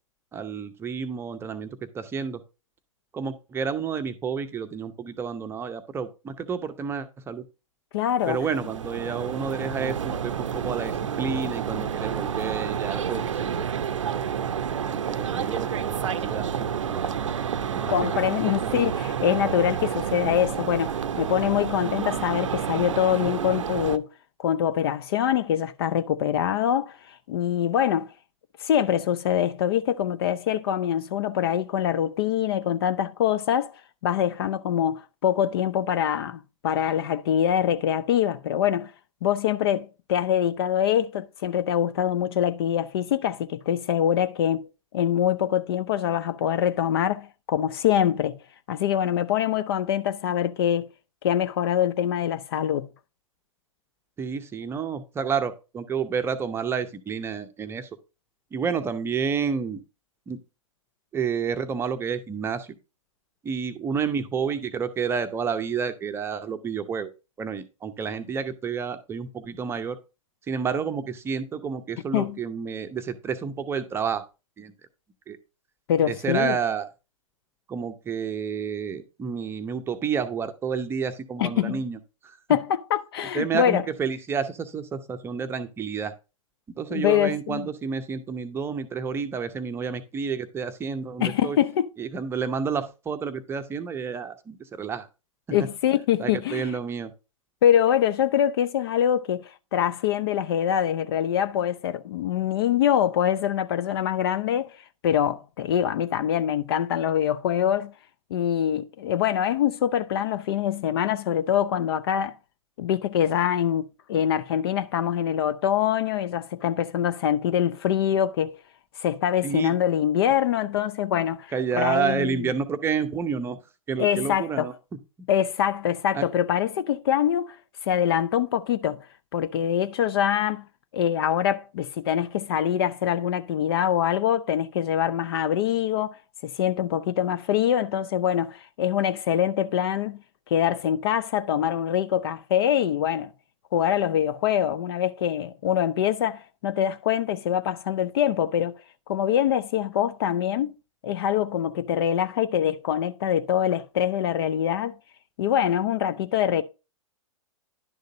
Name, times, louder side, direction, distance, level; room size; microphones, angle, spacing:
voice 1, 0.3-2.4 3.1-7.4 8.3-13.7 14.4-14.6 14.9-15.0 15.3-17.2 17.6-18.2 18.5-18.7 54.2-57.9 58.5-59.8 60.3-60.4 61.1-62.8 63.4-67.1 67.4-70.0 70.5-74.2 74.6-74.7 75.3-75.4 76.0-76.9 77.7-82.6 83.3-86.1 86.8-91.6 92.0-95.1 96.2-97.1 119.4-119.8 121.5-123.6 123.9-124.7 126.1-126.2, right 6 dB, 15° right, 0.7 m, -30 dB
voice 2, 7.9-8.4 17.9-24.1 24.4-28.1 28.6-38.9 39.2-44.7 44.9-48.4 48.7-50.9 51.2-52.9 72.1-72.4 75.9-76.6 81.4-81.8 82.5-83.8 86.9-87.7 91.2-91.9 95.5-96.6 97.6-104.7 105.0-107.9 108.3-112.4 112.8-118.6 119.0-122.5 124.0-124.7 125.3-127.6 127.8-129.1 129.3-130.7 130.9-140.2 140.5-143.3 143.7-148.8 149.1-150.7 151.0-155.0 155.4-156.6, left 10 dB, 45° left, 0.4 m, -24 dB
sound 1, 8.2-24.0, right 8 dB, 65° right, 0.6 m, -29 dB
11.0 x 6.4 x 2.6 m
figure-of-eight pair, 105°, 17 cm